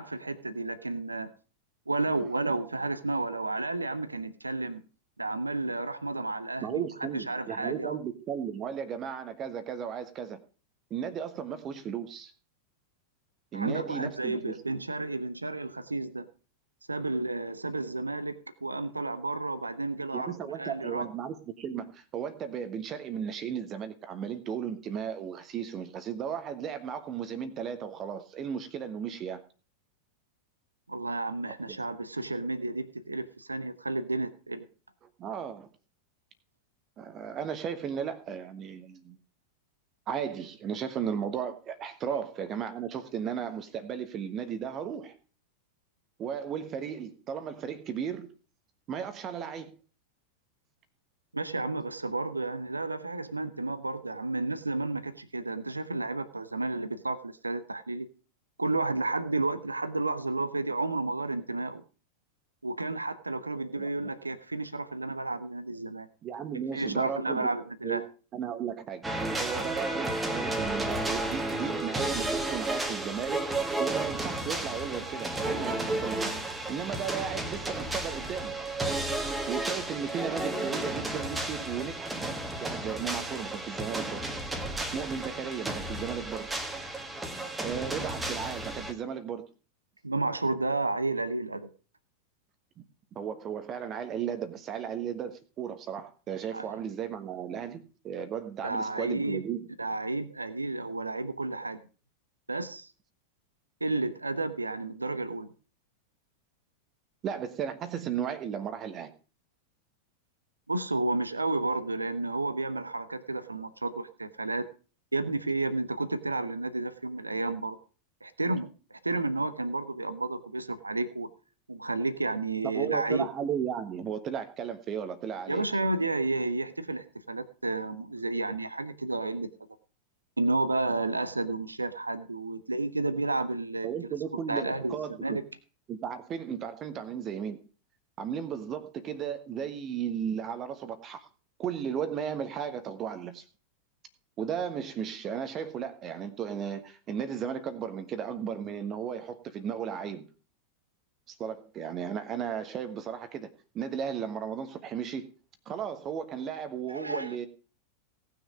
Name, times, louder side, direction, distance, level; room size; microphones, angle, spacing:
voice 1, 0.0-1.3 1.9-4.8 5.2-8.0 13.5-16.3 16.9-21.1 30.9-34.6 51.3-58.1 58.6-61.8 62.6-66.1 66.7-68.0 90.0-91.7 96.5-96.7 98.6-99.4 99.8-101.8 102.5-102.9 103.8-105.5 110.7-114.7 115.1-117.8 118.2-121.3 121.7-123.3 125.5-129.5 130.4-134.1 134.5-135.4 156.9-157.4, right 2 dB, 80° right, 0.9 m, -31 dB
voice 2, 6.6-10.4 10.9-12.3 13.5-14.5 20.1-29.4 31.7-31.8 35.2-35.7 37.0-39.2 40.1-45.1 46.2-48.3 48.9-49.8 63.8-64.1 66.2-67.5 67.8-68.0 68.3-69.1 69.4-73.5 73.8-76.4 76.7-78.5 79.5-82.1 82.6-84.3 84.9-86.5 87.6-89.5 93.1-99.7 107.2-109.1 122.7-125.6 133.8-135.4 135.9-137.6 138.2-141.3 141.6-143.4 144.4-150.3 151.3-155.3 155.7-157.5, right 8 dB, 30° right, 1.3 m, -35 dB
sound 1, 69.0-88.9, right 2 dB, 10° right, 1.7 m, -33 dB
17.5 x 6.5 x 5.0 m
figure-of-eight pair, 90°, 0 cm